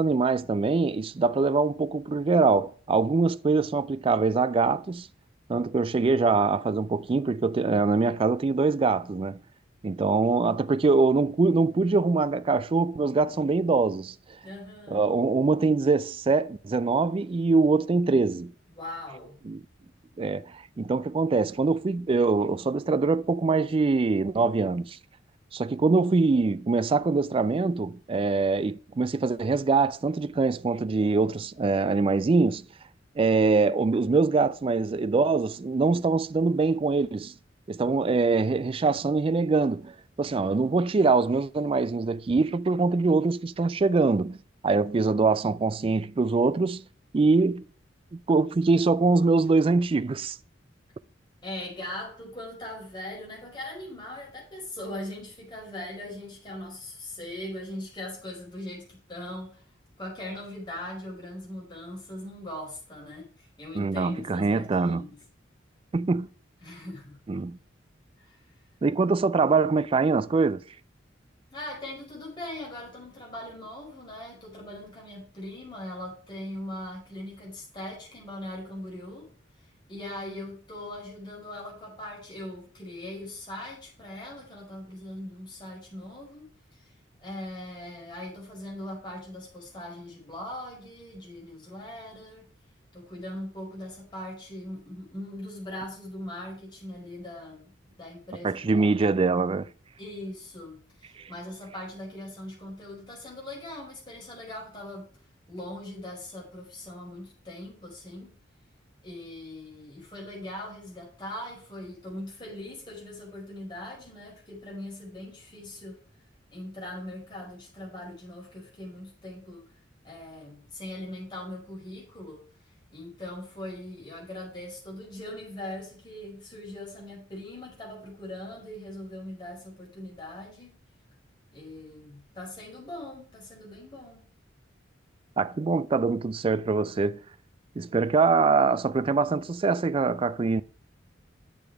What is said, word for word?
animais também, isso dá para levar um pouco para o geral. Algumas coisas são aplicáveis a gatos, tanto que eu cheguei já a fazer um pouquinho, porque eu te, é, na minha casa eu tenho dois gatos, né? Então, até porque eu não, cu- não pude arrumar ga- cachorro, porque meus gatos são bem idosos. Aham. Ah, um- uma tem dezessete, dezenove e o outro tem treze. Uau! É, então, o que acontece? Quando eu fui, eu, eu sou adestrador há pouco mais de nove anos. Só que quando eu fui começar com o adestramento, é, e comecei a fazer resgates, tanto de cães quanto de outros é, animaizinhos, é, o- os meus gatos mais idosos não estavam se dando bem com eles. Eles estavam é, re- rechaçando e renegando. Então, assim, ó, eu não vou tirar os meus animaizinhos daqui por, por conta de outros que estão chegando. Aí eu fiz a doação consciente para os outros e eu fiquei só com os meus dois antigos. É, gato, quando tá velho, né? Qualquer animal e até pessoa, a gente fica velho, a gente quer o nosso sossego, a gente quer as coisas do jeito que estão. Qualquer novidade ou grandes mudanças não gosta, né? Eu Não, entendo fica esses arretando. gatinhos. Hum. E quanto ao seu trabalho, como é que tá indo as coisas? Ah, tá indo tudo bem. Agora eu tô num trabalho novo, né? Tô trabalhando com a minha prima. Ela tem uma clínica de estética em Balneário Camboriú. E aí eu tô ajudando ela com a parte. Eu criei o site pra ela, que ela tava precisando de um site novo. É, aí tô fazendo a parte das postagens de blog, de newsletter. Tô cuidando um pouco dessa parte, um, um um dos braços do marketing ali da, da A empresa parte de mídia dela. dela, né? Isso. Mas essa parte da criação de conteúdo tá sendo legal, uma experiência legal que eu tava longe dessa profissão há muito tempo, assim. E, e foi legal resgatar e foi, tô muito feliz que eu tive essa oportunidade, né? Porque pra mim ia ser bem difícil entrar no mercado de trabalho de novo, porque eu fiquei muito tempo é, sem alimentar o meu currículo. Então foi, eu agradeço todo dia ao universo que surgiu essa minha prima que estava procurando e resolveu me dar essa oportunidade. E tá sendo bom, tá sendo bem bom. Ah, que bom que tá dando tudo certo pra você. Espero que a, a sua prima tenha bastante sucesso aí com a, com a clínica.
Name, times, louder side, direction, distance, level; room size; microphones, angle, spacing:
voice 1, 0.0-5.1 5.5-9.4 9.8-14.1 14.9-18.5 19.5-19.6 20.2-25.0 25.5-32.6 33.2-37.3 37.7-44.4 44.6-46.8 47.1-47.6 48.3-50.4 63.8-65.0 65.9-66.3 67.3-67.6 68.8-70.6 98.4-99.7 135.4-137.2 137.8-140.6, right 4 dB, 30° right, 0.3 m, -23 dB
voice 2, 14.4-15.1 18.7-19.4 51.4-59.6 60.0-65.2 66.6-67.4 68.2-68.4 71.5-79.3 79.9-86.9 87.2-92.5 92.9-97.7 98.0-98.9 100.0-105.1 105.5-108.4 109.0-116.0 116.5-119.7 120.0-122.4 122.9-130.8 131.5-134.3, left 1 dB, 25° left, 5.0 m, -40 dB
9.0 x 6.9 x 4.6 m
head